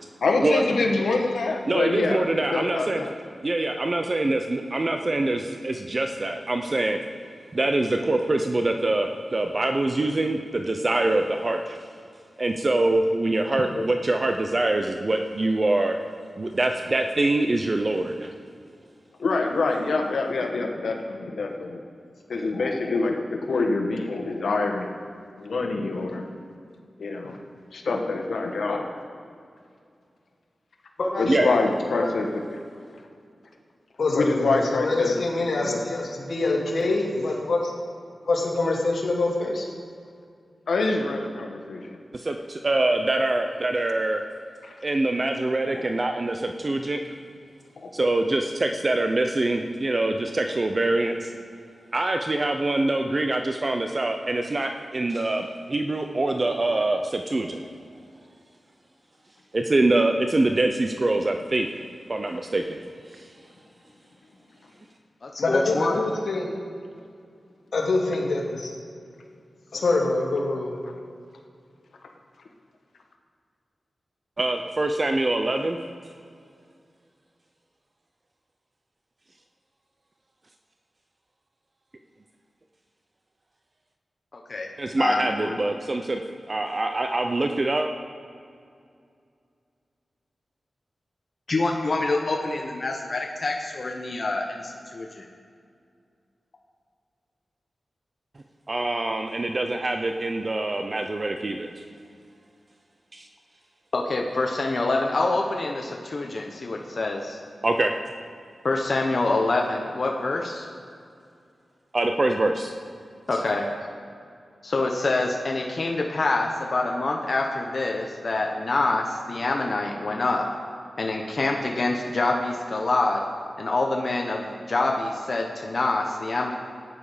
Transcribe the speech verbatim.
I would say it's a bit more than that. No, it is yeah. more than that. I'm not saying, yeah, yeah, I'm not saying this, I'm not saying there's, it's just that. I'm saying that is the core principle that the, the Bible is using, the desire of the heart. And so when your heart, what your heart desires is what you are, that's, that thing is your Lord. Right, right, yeah, yeah, yeah, yeah, definitely, definitely. Because it's basically like the core of your being, desiring money or, you know, stuff that is not God. But that's yeah. why Christ says it. Which is why Christ says it. Came in as B L K, but what's, what's the conversation about this? I didn't write the conversation. The Sept- uh, that are that are in the Masoretic and not in the Septuagint. So just texts that are missing, you know, just textual variants. I actually have one, no Greek, I just found this out, and it's not in the Hebrew or the uh, Septuagint. It's in the it's in the Dead Sea Scrolls, I think, if I'm not mistaken. That's but I do, I do think I do think that sorry, go Uh First Samuel eleven. Okay. It's my habit, but some uh, I I've looked it up. Do you want you want me to open it in the Masoretic text or in the uh, in the Septuagint? Um, and it doesn't have it in the Masoretic either. Okay, First Samuel eleven. I'll open it in the Septuagint and see what it says. Okay. First Samuel eleven. What verse? Uh, the first verse. Okay. So it says, and it came to pass about a month after this that Nas the Ammonite went up and encamped against Jabes Galad, and all the men of Jabes said to Nas the Ammonite,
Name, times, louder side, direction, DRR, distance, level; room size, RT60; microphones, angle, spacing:
voice 1, 0.2-3.1 19.2-21.8 22.3-24.9 25.4-26.3 27.0-27.4 27.7-28.9 31.2-32.3 34.1-35.1 35.6-35.8 40.7-42.0 44.6-44.7 45.7-45.8 47.8-47.9, left 3 dB, 85° left, 2 dB, 1.5 m, -25 dB
voice 2, 1.7-3.0 3.4-7.0 7.5-11.8 12.4-16.0 16.4-18.3 31.3-31.5 42.2-44.2 44.8-47.1 47.9-51.3 51.9-57.6 59.5-61.7 62.1-62.6 63.2-63.3 74.4-75.8 84.8-86.2 86.5-87.9 98.7-101.8 103.1-103.3 107.6-108.0 111.9-112.7, right 2 dB, 35° right, 5 dB, 0.6 m, -24 dB
voice 3, 31.6-32.1 34.0-37.6 38.2-39.6 65.4-66.5 67.7-68.8 69.7-70.8, left 2 dB, 70° left, -3 dB, 2.6 m, -25 dB
voice 4, 65.2-66.0 84.3-84.7 85.0-85.6 91.5-95.3 103.9-107.4 108.6-110.7 113.3-113.7 114.6-120.5 121.0-123.3 123.6-126.5, left 2 dB, 50° left, 1 dB, 0.9 m, -26 dB
15.0 x 9.5 x 5.0 m, 2.3 s
wide cardioid pair, 110°, 0 cm